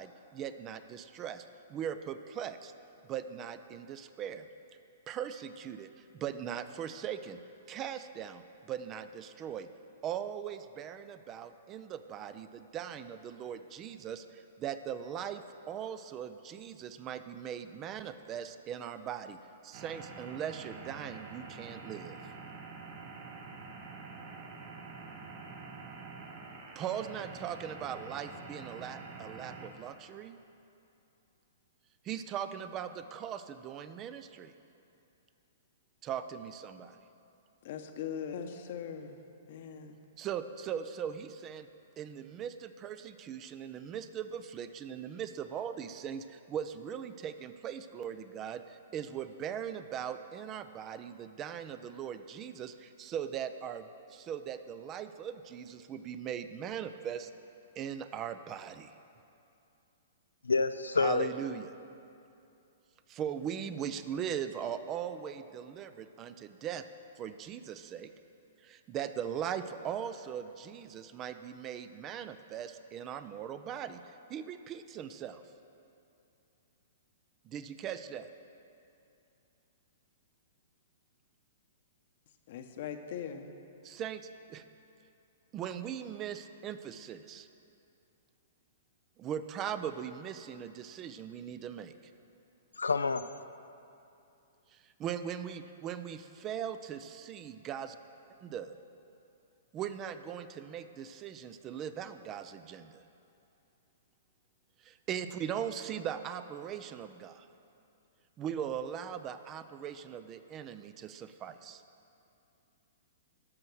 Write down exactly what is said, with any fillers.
yet not distressed. We are perplexed, but not in despair. Persecuted, but not forsaken. Cast down, but not destroyed. Always bearing about in the body the dying of the Lord Jesus, that the life also of Jesus might be made manifest in our body. Saints, unless you're dying, you can't live. Paul's not talking about life being a lap, a lap of luxury. He's talking about the cost of doing ministry. Talk to me, somebody. That's good. Yes, sir. Man. So, so, so he's saying, in the midst of persecution, in the midst of affliction, in the midst of all these things, what's really taking place, glory to God, is we're bearing about in our body the dying of the Lord Jesus, so that our, so that the life of Jesus would be made manifest in our body. Yes, sir. Hallelujah. For we which live are always delivered unto death for Jesus' sake, that the life also of Jesus might be made manifest in our mortal body. He repeats himself. Did you catch that? That's right there. Saints, when we miss emphasis, we're probably missing a decision we need to make. Come on. When, when, we, when we fail to see God's agenda, we're not going to make decisions to live out God's agenda. If we don't see the operation of God, we will allow the operation of the enemy to suffice.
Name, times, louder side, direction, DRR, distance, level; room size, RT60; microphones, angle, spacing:
voice 1, 0.0-1.4 1.7-2.7 3.1-4.5 5.1-7.4 7.7-9.7 10.0-19.4 19.6-22.2 26.8-30.4 32.0-34.5 36.0-37.0 40.2-41.7 42.0-57.3 57.8-58.9 61.0-61.7 63.1-66.8 67.2-68.1 68.6-75.4 77.4-78.3 83.8-84.6 85.5-87.5 89.2-91.9 94.7-98.0 98.4-98.7 99.7-103.0 104.8-107.5 108.4-111.8, right 9 dB, 30° right, 11 dB, 0.5 m, -40 dB
sound 1, 19.7-29.7, right 4 dB, 50° right, 1.2 m, -47 dB
voice 2, 37.6-39.2 39.5-40.0 82.5-83.5, left 8 dB, 55° left, 7 dB, 0.9 m, -40 dB
voice 3, 60.4-61.3 92.8-93.2, left 4 dB, 90° left, 11 dB, 0.3 m, -28 dB
12.0 x 6.3 x 6.2 m, 2.7 s
hypercardioid pair, 120°, 0 cm